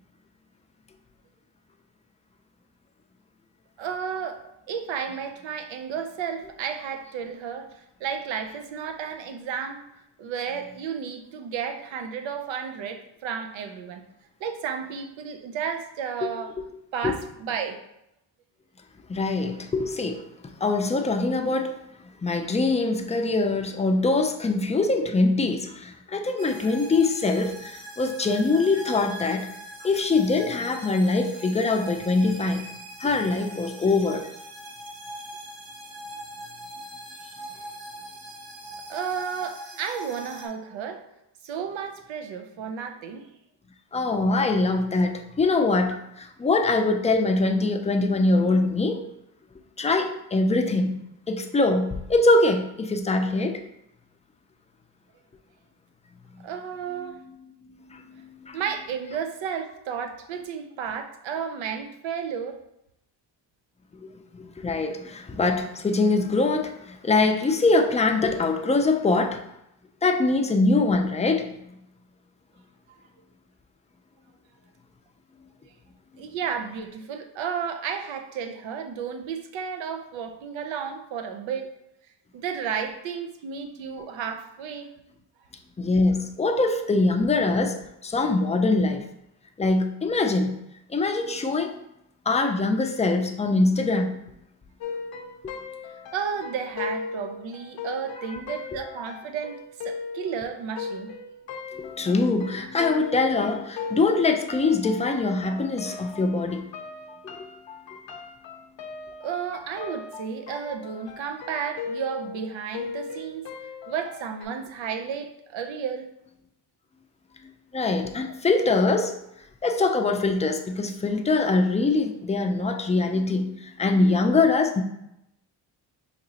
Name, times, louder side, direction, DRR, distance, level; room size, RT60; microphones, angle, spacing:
voice 1, 3.8-9.8 10.2-14.0 14.4-16.5 16.9-17.8 38.9-41.1 41.4-43.3 56.4-57.2 58.5-62.6 72.9-73.0 76.2-81.7 82.3-84.9 96.1-101.1 109.2-113.5 113.9-116.1, right 7 dB, 90° right, 7 dB, 0.6 m, -32 dB
voice 2, 19.1-21.7 22.2-29.5 29.8-32.7 33.0-34.3 43.9-49.0 49.8-51.0 51.3-53.6 57.0-57.1 57.9-58.7 64.0-69.4 70.0-71.5 83.8-84.0 85.8-87.8 88.0-89.0 89.6-90.6 90.9-91.8 92.3-94.2 95.4-95.5 98.2-98.4 101.7-106.7 107.2-107.5 117.7-119.2 119.6-124.8, left 3 dB, 15° left, 4 dB, 0.4 m, -23 dB
sound 1, 26.4-40.5, right 1 dB, 50° right, 0.9 m, -41 dB
sound 2, 94.8-103.5 103.8-114.4, left 5 dB, 75° left, 0.7 m, -38 dB
5.0 x 2.9 x 2.8 m, 0.83 s
cardioid pair, 95°, 45 cm